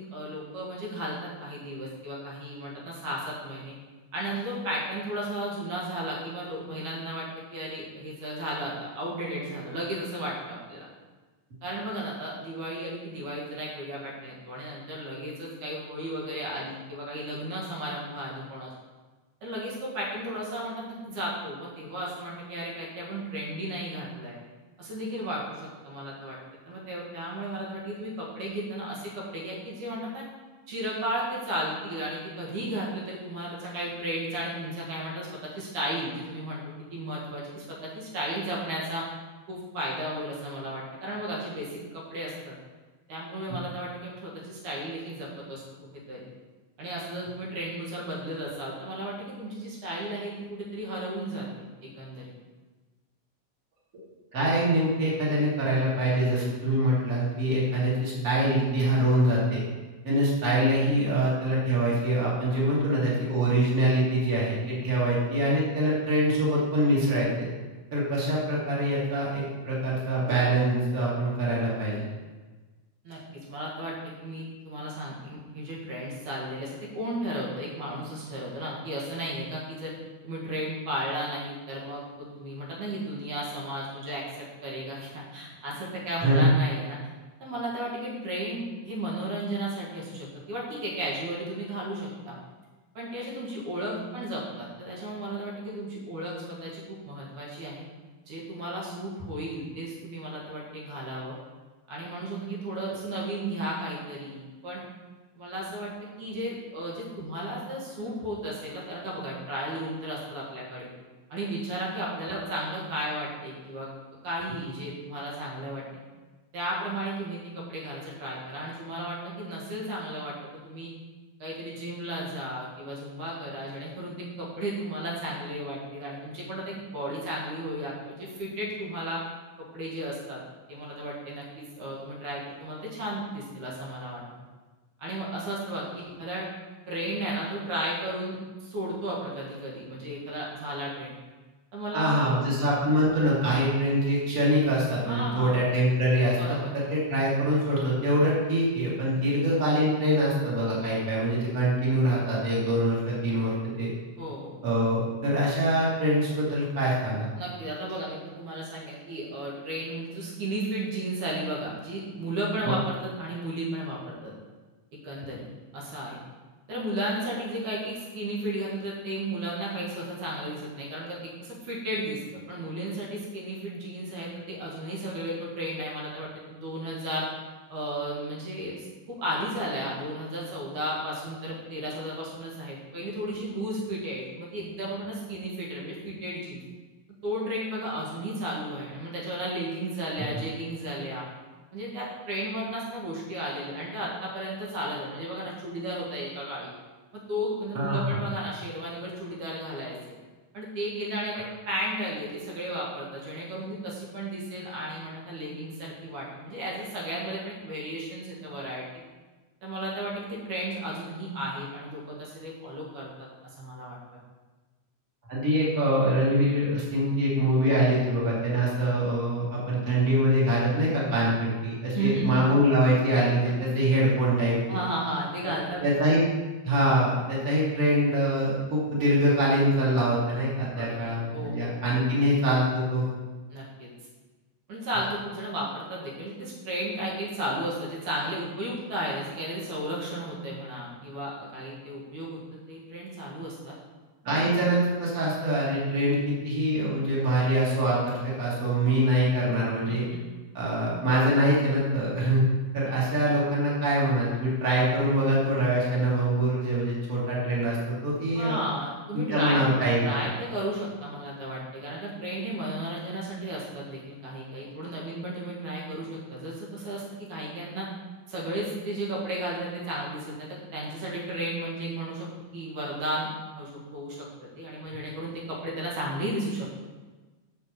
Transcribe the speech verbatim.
अ, लोकं म्हणजे घालतात काही दिवस किंवा काही म्हणतात ना सहा सात महिने आणि नंतर तो पॅटर्न थोडासा जुना झाला किंवा लो महिलांना वाटतं, की अरे हे ज झालं आता, आउटडेटेड झालं. लगेच असं वाटतं आपल्याला. कारण बघा ना, आता दिवाळी आली, की दिवाळीत जरा एक वेगळा पॅटर्न येतो आणि नंतर लगेचच काही होळी वगैरे आली किंवा काही लग्न समारंभ आली कोणाची, तर लगेच तो पॅटर्न थोडासा म्हणतात ना, की जातो. मग तेव्हा असं वाटतं, की अरे काहीतरी आपण ट्रेंडी नाही घातलंय, असं देखील वाटू शकतं मला तर वाटते. तर मग त्या त्यामुळे मला तर वाटतं, की तुम्ही कपडे घेताना असे कपडे घ्या, की जे म्हणतात ना, चिरकाळ ते चालतील आणि ते कधीही घातले तरी तुम्हाला त्याचा काही ट्रेंडचा आणि तुमचा काय म्हणतात स्वतःची स्टाईल जी तुम्ही म्हणतो, की ती महत्त्वाची. स्वतःची स्टाईल जपण्याचा खूप फायदा होईल असं मला वाटतं. कारण बघा असे बेसिक कपडे असतात. त्यामुळे मला तर वाटतं, की मी स्वतःची स्टाईल देखील जपत असतो कुठेतरी. आणि असं जर तुम्ही ट्रेंडनुसार बदलत असाल, तर मला वाटतं, की तुमची जी स्टाईल आहे ती कुठेतरी हरवून जाते एकंदरीत. काय नेमकं एखाद्याने करायला पाहिजे? जसं तुम्ही म्हटलात, की एखाद्याची स्टाईल ती हरवून जाते. त्याने स्टाईलही अ, त्याला ठेवायची. आपण जे म्हणतो ना, त्याची ओरिजिनॅलिटी जी आहे ती ठेवायची आणि त्याला ट्रेंडसोबत पण मिसळायचे. तर कशाप्रकारे याचा एक प्रकारचा बॅलन्स आपण करायला पाहिजे? नक्कीच. मला तर वाटतं, की मी तुम्हाला सांगते, की हे जे ट्रेंड्स चाललेले असतात, ते कोण ठरवतं? एक माणूसच ठरवतो ना, की असं नाहीये का, की जर तुम्ही ट्रेंड पाळला नाही, तर मग तो तुम्ही म्हणतात ना, की दुनिया, समाज मुझे एक्सेप्ट करेगा क्या? असं तर काय होणार हं. नाहीये ना. तर मला तर वाटतं, की ट्रेंड हे मनोरंजनासाठी असू शकतात किंवा ठीक आहे, कॅज्युअली तुम्ही घालू शकता. पण ते अशी तुमची ओळख पण जपतात. तर त्याच्यामुळे मला तर वाटतं, की तुमची ओळख स्वतःची खूप महत्त्वाची आहे. जे तुम्हाला सूट होईल, तेच तुम्ही मला तर वाटते घालावं. आणि म्हणू शकतो की थोडंसं नवीन घ्या काहीतरी. पण मला असं वाटतं की जे अ, जे तुम्हाला जर सूट होत असेल ना, कारण का बघा ट्रायल रूम तर असतात आपल्याकडे आणि विचारा की आपल्याला चांगलं काय वाटते किंवा काहीही जे तुम्हाला चांगलं वाटेल. त्याप्रमाणे तुम्ही ते कपडे घालायचं ट्राय करा आणि तुम्हाला वाटलं की नसेल चांगलं वाटत, तर तुम्ही काहीतरी जिमला जा किंवा झुंबा करा, जेणेकरून ते कपडे तुम्हाला चांगले वाटतील आणि तुमची पण एक बॉडी चांगली होईल. म्हणजे फिटेड तुम्हाला कपडे जे असतात, ते मला तर वाटते नक्कीच अ, तुम्ही ट्राय केलं तुम्हाला ते छान दिसतील असं मला वाटतं. आणि मग असं असतं बघा, की एखादा ट्रेंड आहे ना, तो ट्राय करून सोडतो आपण कधी-कधी म्हणजे एखादा झाला ट्रेंड. तर मला हां, वाटतं हां. जसं आपण म्हणतो ना, काही ट्रेंड हे क्षणिक असतात, म्हणजे हां, थोड्या टेम्पररी असतात. बरोबर. तर ते ट्राय करून सोडतो, तेवढं ठीक आहे. पण दीर्घकालीन ट्रेंड असतात बघा काही-काही, म्हणजे ते कंटिन्यू राहतात एक दोन वर्ष, तीन वर्ष ते. हो, हो. अ, तर अशा ट्रेंड्सबद्दल काय सांगाल? नक्कीच. आता बघा मी पण तुम्हाला सांगेन, की अ, ट्रेंडमध्ये जो स्किनी फिट जीन्स आली बघा, जी मुलं पण हो. वापरतात आणि मुली पण वापरतात एकंदरीत असं आहे. तर मुलांसाठी जे काही-काही स्किनी फिट घातलं ते मुलांना काही सहसा चांगलं दिसत नाही. कारण का ते कसं फिटेड दिसतं. पण मुलींसाठी स्किनी फिट जीन्स आहे, तर ते अजूनही सगळे तो ट्रेंड आहे. मला तर वाटतं, की दोन हजार अ, म्हणजे स- खूप आधीच आलाय हा दोन हजार चौदा पासून तर तेरा चौदा पासूनच आहे. पहिली थोडीशी लूज फिट यायची. मग ती एकदम आपण स्किनी फिटेड म्हणजे फिटेड जीन्स. तर तो ट्रेंड बघा अजूनही चालू आहे आणि मग त्याच्यावर लेगिंग्ज झाल्या, जेगिंग्ज झाल्या. म्हणजे त्या ट्रेंडमधनंच त्या गोष्टी आलेल्या आणि त्या आत्तापर्यंत चालत आहेत. म्हणजे बघा ना, चुडीदार होता एका काळी. मग तो म्हणजे मुलं पण हां. बघा ना, शेरवानीवर चुडीदार घालायचे. पण ते गेलं आणि आता एक पॅन्ट आली आहे, ती सगळे वापरतात. जेणेकरून ती तशी पण दिसेल आणि म्हणतात ना, लेगिंग्जसारखी वाटेल. म्हणजे ॲज अ सगळ्यांमध्ये पण एक व्हेरिएशन्स येतं, व्हरायटी. तर मला तर वाटतं, की ते ट्रेंड्स अजूनही आहेत आणि लोकं तसे ते फॉलो करतात, असं मला वाटतं. आधी एक अ, रणवीर सिंगची एक मूव्ही आली होती बघा. त्यानं असं अ, आपण थंडीमध्ये घालत नाही का कानपट्टी, तशी हं, एक हं, हं. मागून लावायची आली होती आणि त्याचे हेडफोन टाइपचे. हां, हां, हां. ते तर घालतात ना. त्याचाही हां, त्याचाही ट्रेंड अ, खूप दीर्घकालीन चालला होता नाही का त्या बरोबर. काळामध्ये. हो, म्हणजे हो. आणखीनही चालतो तो. नक्कीच. पण चालतो, खूप जण वापरतात देखील. म्हणजे तेच ट्रेंड काही-काही चालू असतात, जे चांगले उपयुक्त आहे. जसं की काहीतरी संरक्षण होतंय म्हणा किंवा काही ते उपयोग होतो, ते ट्रेंड चालू असतात. पण काही जणांचं कसं असतं, अरे ट्रेंड कितीही अ, म्हणजे भारी असो, आकर्षक असो, मी नाही करणार म्हणजे अ, माझं नाहीच आहे ना तर. तर अशा लोकांना काय म्हणाल तुम्ही? ट्राय करून बघा थोड्या वेळानं भंगूर जे म्हणजे छोटा ट्रेंड असतो तो, की अ, हां, तुम्ही तुमच्या ट्राय मनावर काही ट्राय तर करू शकता मला तर वाटते. कारण का ट्रेंड हे मनोरंजनासाठी असतात देखील काही-काही. थोडं नवीन पण तुम्ही ट्राय करू शकता. जसं कसं असतं, की काही-काहींना सगळेच ते जे कपडे घालतात ते चांगले दिसत नाही. तर त्यांच्यासाठी ट्रेंड म्हणजे एक म्हणू शकतो, की वरदान होऊ शक होऊ शकतं ते आणि मग जेणेकरून ते कपडे त्यांना चांगलेही दिसू शकतात.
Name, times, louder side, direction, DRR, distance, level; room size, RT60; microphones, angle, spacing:
voice 1, 0.0-3.7 4.1-10.9 11.6-18.7 19.4-24.4 24.8-26.4 26.7-30.2 30.7-36.6 36.9-39.0 39.5-42.5 43.1-45.6 46.1-46.3 46.8-52.3 73.0-73.2 73.5-79.9 80.2-87.0 87.4-92.4 92.9-97.8 98.3-101.4 101.9-104.8 105.4-110.9 111.3-113.9 114.2-115.8 116.5-120.3 120.6-120.9 121.4-129.2 129.7-130.4 130.7-134.2 135.0-136.5 136.9-141.1 141.7-142.4 145.0-145.5 146.4-146.7 154.2-154.5 157.4-164.3 165.0-165.5 165.7-166.2 166.7-177.3 177.7-186.6 187.2-191.2 191.7-196.7 197.1-200.2 200.5-209.0 209.6-213.3 213.6-214.0 221.9-222.3 224.7-226.1 230.7-231.8 233.5-233.9 234.7-243.8 244.2-244.6 249.9-250.2 252.9-253.0 258.3-259.6 260.0-267.9 268.3-272.3 272.5-276.7, right 1 dB, 75° right, -4 dB, 3.3 m, -34 dB
voice 2, 54.3-59.6 60.0-67.5 67.9-72.0 86.2-86.4 141.9-153.9 154.6-157.3 190.2-190.3 197.7-198.3 215.3-224.6 225.8-226.2 226.6-233.1 244.2-250.0 250.5-252.4 252.7-258.6 259.1-260.0, right 1 dB, 30° right, -6 dB, 2.5 m, -24 dB
6.8 x 6.3 x 6.6 m, 1.3 s
omnidirectional pair, 3.6 m